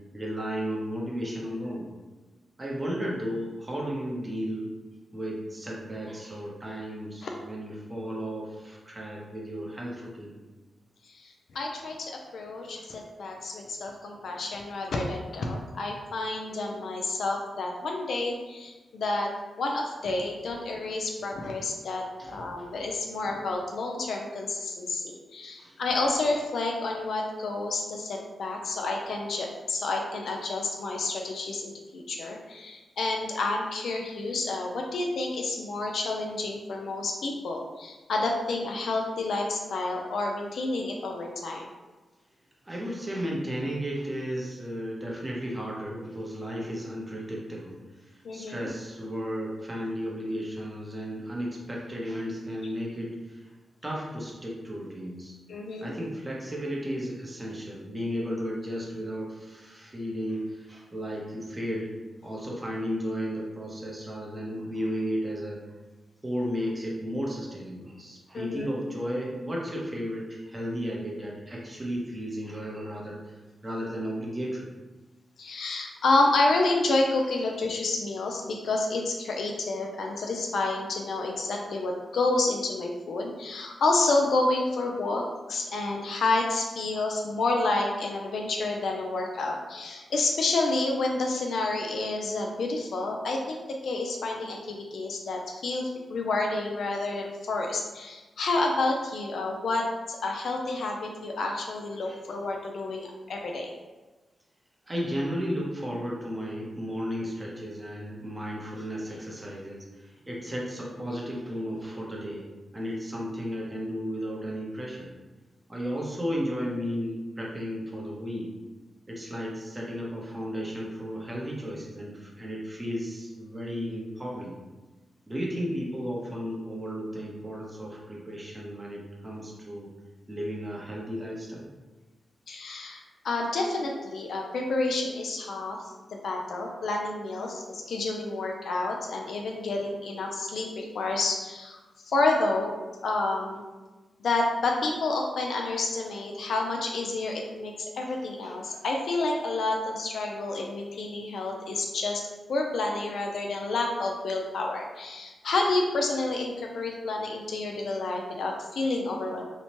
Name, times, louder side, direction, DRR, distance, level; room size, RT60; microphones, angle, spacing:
voice 1, 0.1-1.9 2.6-4.7 5.1-10.3 12.7-12.9 22.2-22.3 22.6-22.7 25.6-25.8 42.6-53.5 53.8-55.4 55.8-61.9 62.2-65.6 66.2-73.3 73.6-74.7 102.0-102.2 104.9-115.1 115.7-118.5 119.1-124.6 125.3-129.9 130.3-131.7 148.4-148.5, equal, 20° right, -3 dB, 0.7 m, -34 dB
voice 2, 11.1-19.3 19.6-41.7 48.2-48.7 55.5-55.9 68.3-68.7 75.4-103.7 132.5-135.8 136.1-141.8 142.1-142.7 143.0-143.6 144.2-159.4, left 2 dB, 80° left, 1 dB, 0.3 m, -29 dB
2.9 x 2.1 x 2.8 m, 1.2 s
wide cardioid pair, 105°, 0 cm